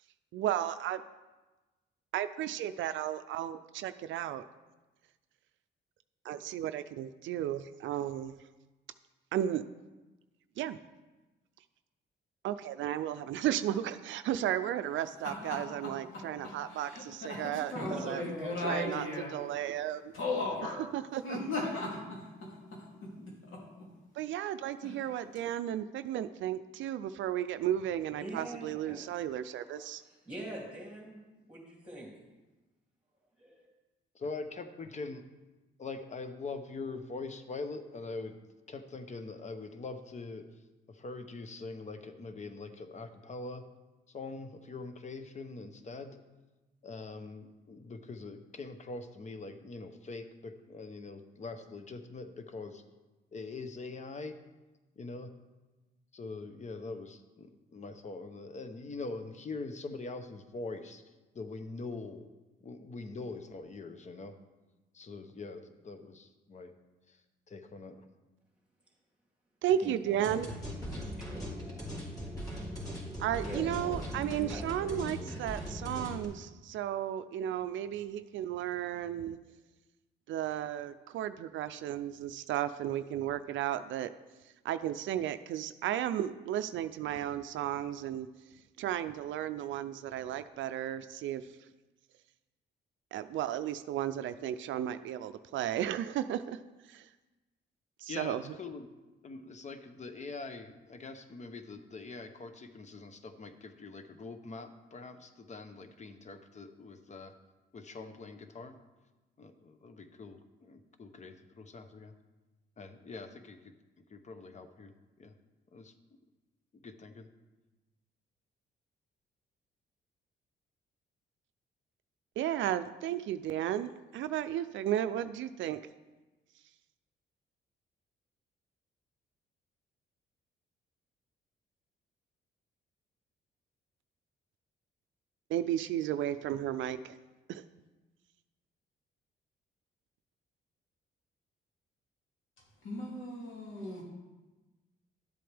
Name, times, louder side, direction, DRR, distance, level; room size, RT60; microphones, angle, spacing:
voice 1, 0.3-1.0 2.1-4.4 6.2-8.3 9.3-9.6 10.6-10.8 12.4-18.2 18.6-19.1 19.3-20.1 20.9-21.4 24.2-30.0 69.6-70.5 73.2-79.4 80.3-84.1 84.6-88.3 88.8-91.5 93.1-96.6 96.9-97.1 98.0-98.6 122.4-125.8 135.5-137.2 137.5-137.6, right 11 dB, 75° right, 12 dB, 0.4 m, -34 dB
voice 2, 15.2-19.3 20.1-20.8 21.2-23.6 24.8-25.0 142.8-144.0, left 2 dB, 80° left, -3 dB, 2.8 m, -38 dB
voice 3, 17.7-19.0 28.2-29.1 29.4-31.2 31.5-32.1 33.4-33.6 69.8-70.3 70.9-71.9 73.4-75.3, right 1 dB, 5° right, -7 dB, 2.6 m, -43 dB
voice 4, 34.1-35.2 35.8-38.4 38.7-40.5 40.9-43.6 44.1-46.2 46.8-52.8 53.3-54.4 55.0-55.3 56.1-61.0 61.3-62.3 62.6-64.4 64.9-66.7 67.1-67.2 67.5-68.1 98.1-98.9 99.2-107.3 107.7-108.7 109.4-112.1 112.8-113.7 114.1-115.3 115.7-115.9 116.7-117.3, left 3 dB, 35° left, 9 dB, 0.9 m, -43 dB
sound 1, 70.2-76.2, equal, 20° left, 2.8 m, -40 dB
11.5 x 7.7 x 3.4 m, 1.2 s
cardioid pair, 90°, 20 cm